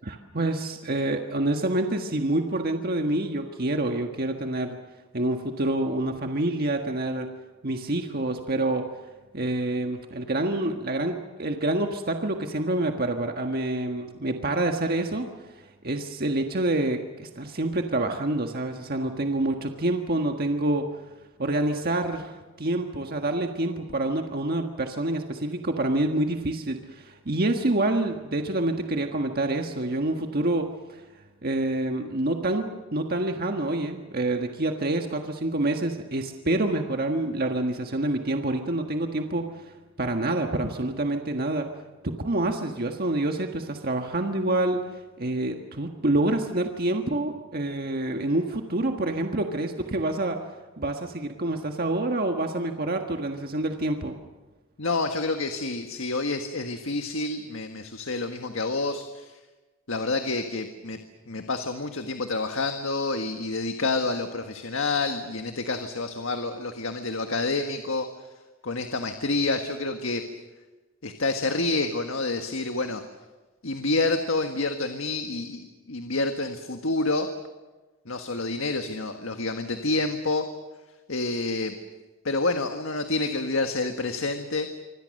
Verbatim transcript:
Pues, eh, honestamente, sí, muy por dentro de mí, yo quiero yo quiero tener en un futuro una familia, tener mis hijos, pero, eh, el gran la gran el gran obstáculo que siempre me para para me me para de hacer eso, es el hecho de estar siempre trabajando, ¿sabes? O sea, no tengo mucho tiempo, no tengo organizar tiempo, o sea, darle tiempo para una a una persona en específico, para mí es muy difícil. Y eso igual, de hecho también te quería comentar eso, yo en un futuro eh, no tan, no tan lejano, oye, eh, de aquí a tres, cuatro, cinco meses, espero mejorar la organización de mi tiempo. Ahorita no tengo tiempo para nada, para absolutamente nada. ¿Tú cómo haces? Yo hasta donde yo sé, tú estás trabajando igual, eh, ¿tú logras tener tiempo eh, en un futuro, por ejemplo? ¿Crees tú que vas a, vas a seguir como estás ahora o vas a mejorar tu organización del tiempo? No, yo creo que sí, sí, hoy es, es difícil, me, me sucede lo mismo que a vos. La verdad que, que me, me paso mucho tiempo trabajando y, y dedicado a lo profesional, y en este caso se va a sumar lo- lógicamente lo académico con esta maestría. Yo creo que está ese riesgo, ¿no? De decir, bueno, invierto, invierto en mí y y invierto en futuro, no solo dinero, sino lógicamente tiempo. Eh, pero bueno, uno no tiene que olvidarse del presente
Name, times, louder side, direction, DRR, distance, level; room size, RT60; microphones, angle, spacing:
voice 1, 0.0-4.8 5.1-7.3 7.6-8.9 9.3-15.3 15.5-20.9 21.4-31.0 31.4-39.7 40.0-41.7 42.0-44.9 45.2-50.4 50.8-54.2, right 2 dB, 50° right, 4 dB, 1.6 m, -27 dB
voice 2, 54.8-59.4 59.9-61.0 61.3-68.1 68.6-70.2 71.0-73.0 73.6-77.3 78.0-80.5 81.1-81.8 82.2-84.7, left 3 dB, 85° left, 6 dB, 1.6 m, -28 dB
26.0 x 25.0 x 6.6 m, 1.2 s
head